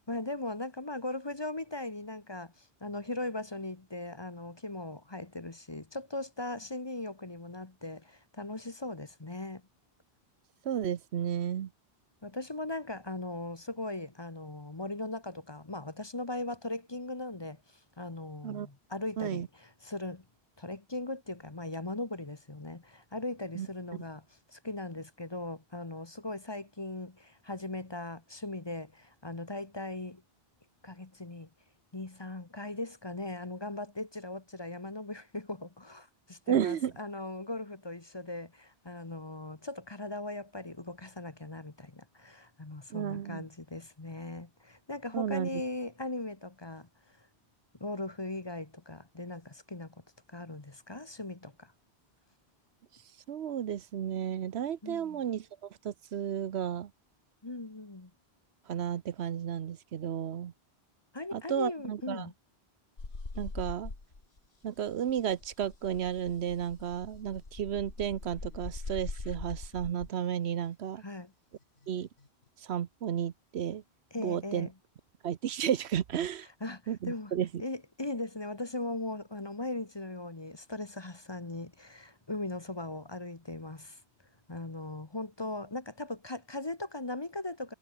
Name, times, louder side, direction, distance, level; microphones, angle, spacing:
voice 1, 0.1-9.6 12.2-17.6 18.0-20.2 20.6-24.2 24.5-30.2 30.8-31.5 31.9-46.9 47.8-49.9 50.3-51.7 54.8-55.2 57.4-58.1 61.1-62.3 71.0-71.3 74.1-74.7 76.6-77.3 77.6-84.0 84.5-87.7, left 2 dB, 25° left, 1.3 m, -39 dB
voice 2, 10.6-11.7 18.4-18.7 19.2-19.5 23.5-23.7 23.9-24.0 36.5-36.9 42.9-43.5 45.1-45.6 53.3-55.5 55.8-56.9 58.7-60.5 61.3-62.3 63.4-63.9 64.6-71.0 71.9-72.1 72.6-73.8 74.2-74.7 75.2-76.5 76.9-77.5, right 9 dB, 85° right, 1.1 m, -33 dB
Creepy Glitchy Noise, 63.0-64.4 64.7-70.1 71.8-72.3, left 3 dB, 80° left, 3.1 m, -42 dB
omnidirectional pair, 1.1 m